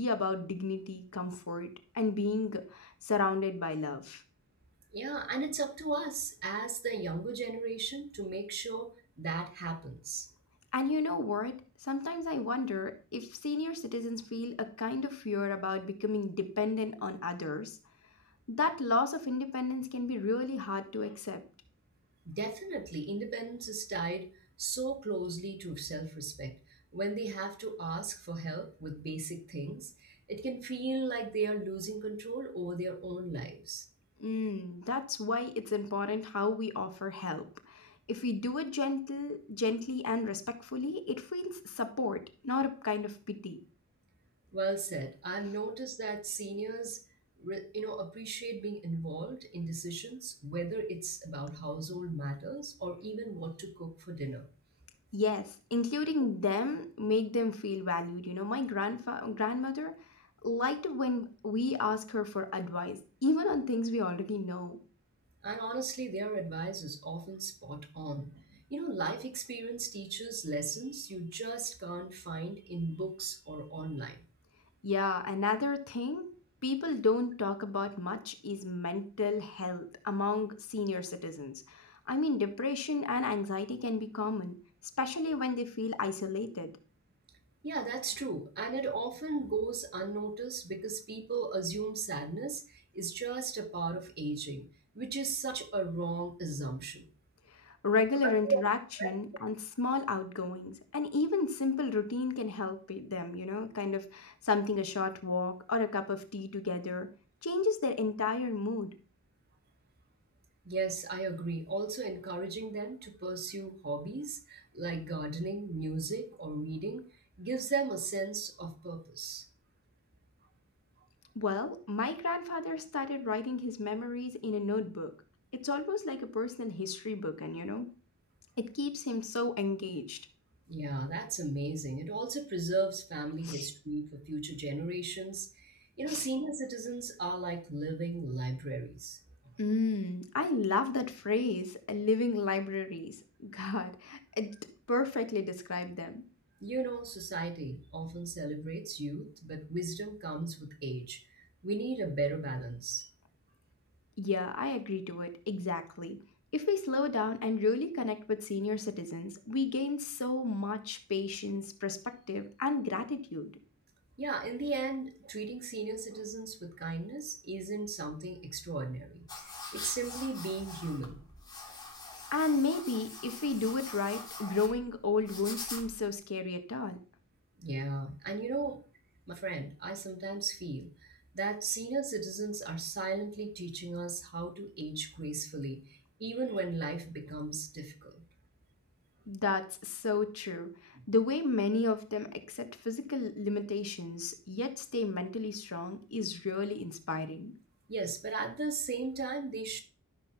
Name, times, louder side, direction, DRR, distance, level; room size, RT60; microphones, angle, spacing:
voice 1, 0.0-4.2 10.7-11.6 11.8-17.7 18.5-21.4 34.2-43.6 55.1-59.9 60.4-64.8 74.8-76.3 76.6-84.6 85.0-86.7 97.7-107.1 107.4-108.9 121.3-125.1 125.5-127.9 128.6-130.2 133.4-133.7 136.1-136.3 139.6-144.5 144.9-146.2 154.2-156.2 156.5-163.5 172.3-177.0 189.3-197.5, left 3 dB, 70° left, 8 dB, 1.5 m, -33 dB
voice 2, 4.9-10.3 22.3-24.2 24.6-26.5 26.9-33.8 44.5-47.0 47.4-54.4 65.4-74.2 87.6-94.7 95.0-97.1 98.2-98.7 99.0-99.1 110.7-117.0 117.4-119.4 130.7-139.2 139.4-139.5 146.6-151.2 151.6-153.1 164.2-171.2 177.6-178.8 179.3-180.9 181.3-188.2 197.9-199.8, right 3 dB, 45° right, 6 dB, 1.9 m, -36 dB
sound 1, 169.3-176.1, left 3 dB, 20° left, 3.3 m, -44 dB
12.5 x 6.3 x 6.0 m, 0.36 s
head